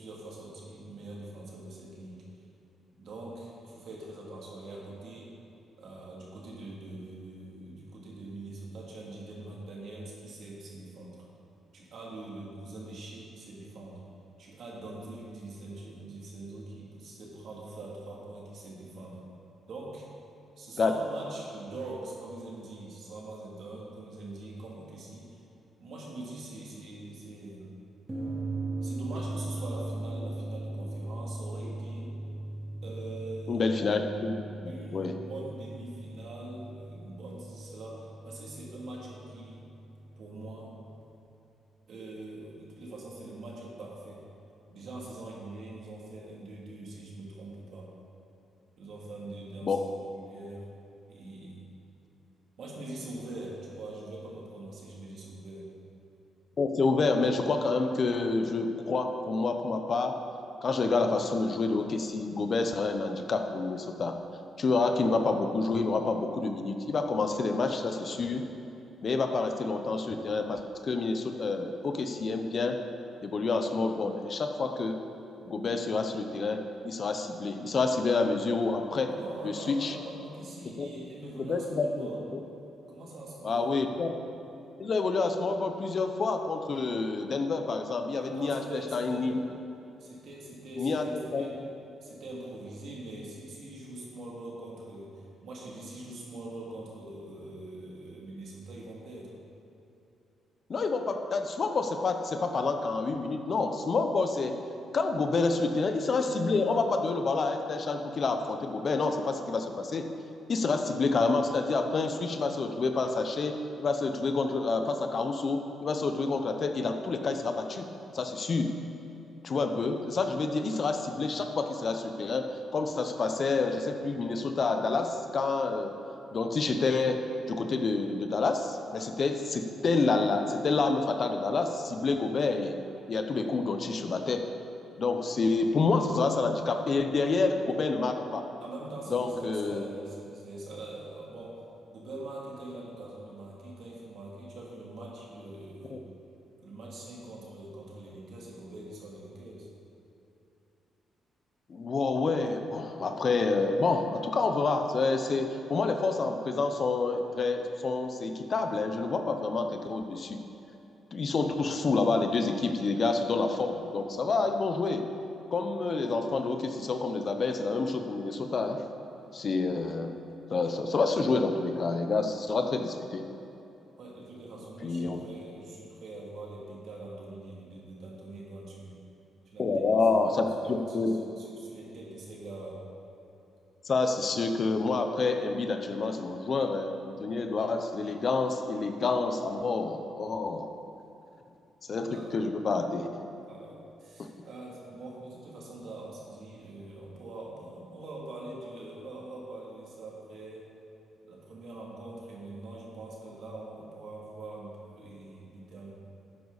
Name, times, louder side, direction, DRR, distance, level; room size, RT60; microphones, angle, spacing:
voice 1, 0.0-2.2 2.9-5.3 5.8-11.2 11.7-14.0 14.4-19.2 19.6-20.0 20.6-25.4 25.8-27.7 28.8-32.1 32.8-33.8 34.7-39.6 40.2-40.8 41.9-44.2 44.7-47.9 48.8-50.7 51.1-51.6 52.6-55.7 79.0-82.2 82.9-83.8 88.1-89.2 90.0-91.6 92.0-99.3 138.6-141.6 141.9-146.0 146.6-149.7 174.0-179.0 179.4-181.0 181.4-182.8 192.0-192.4 193.4-200.7 201.2-205.9, right 2 dB, 65° right, -3 dB, 2.8 m, -43 dB
sound 1, 28.1-41.0, right 2 dB, 20° right, 2.6 m, -39 dB
voice 2, 33.5-34.3 34.6-35.2 49.6-49.8 56.6-60.2 60.6-64.2 64.6-68.5 69.0-72.8 73.2-75.0 75.5-79.1 79.4-79.9 80.8-80.9 81.4-82.4 83.4-84.1 84.8-89.4 90.8-91.4 100.7-104.6 104.9-110.1 110.5-117.9 118.1-118.7 119.4-125.9 126.3-132.8 133.1-134.5 135.0-138.4 139.1-139.8 145.9-146.0 151.7-160.4 161.1-165.0 165.5-168.8 169.3-170.2 170.5-173.2 174.8-175.2 179.6-181.2 183.8-190.7 191.8-193.1 194.2-194.3, left 3 dB, 45° left, 6 dB, 0.8 m, -28 dB
12.0 x 9.6 x 4.2 m, 2.9 s
cardioid pair, 90°, 0 cm